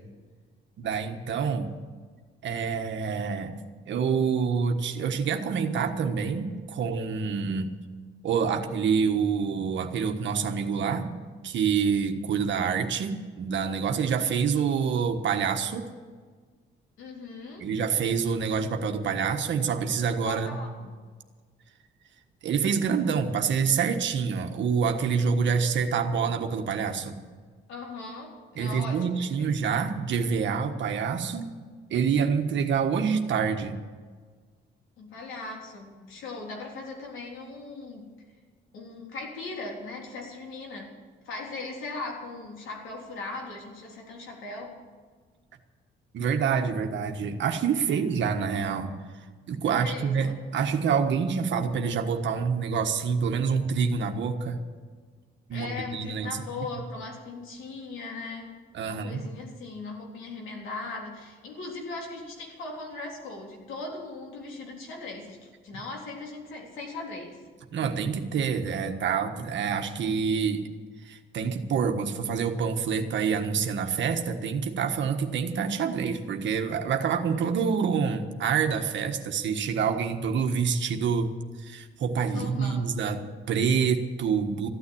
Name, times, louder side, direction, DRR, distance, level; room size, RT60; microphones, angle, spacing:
voice 1, 0.8-1.7 2.4-3.5 3.9-7.8 8.2-11.1 11.4-15.9 17.6-20.6 22.4-27.2 28.6-31.5 31.9-33.8 46.1-48.9 49.5-50.3 50.5-54.6 55.5-56.4 58.7-59.2 67.7-70.6 71.0-81.3 81.6-84.7, right 6 dB, 65° right, 5 dB, 1.4 m, -27 dB
voice 2, 17.0-17.7 20.2-21.0 27.7-29.5 35.0-38.1 38.7-40.9 41.2-44.8 47.9-48.0 49.6-50.3 50.8-50.9 55.5-58.6 58.9-67.4 82.3-82.9, left 3 dB, 90° left, 0 dB, 3.6 m, -39 dB
15.0 x 9.6 x 8.6 m, 1.5 s
cardioid pair, 90°, 20 cm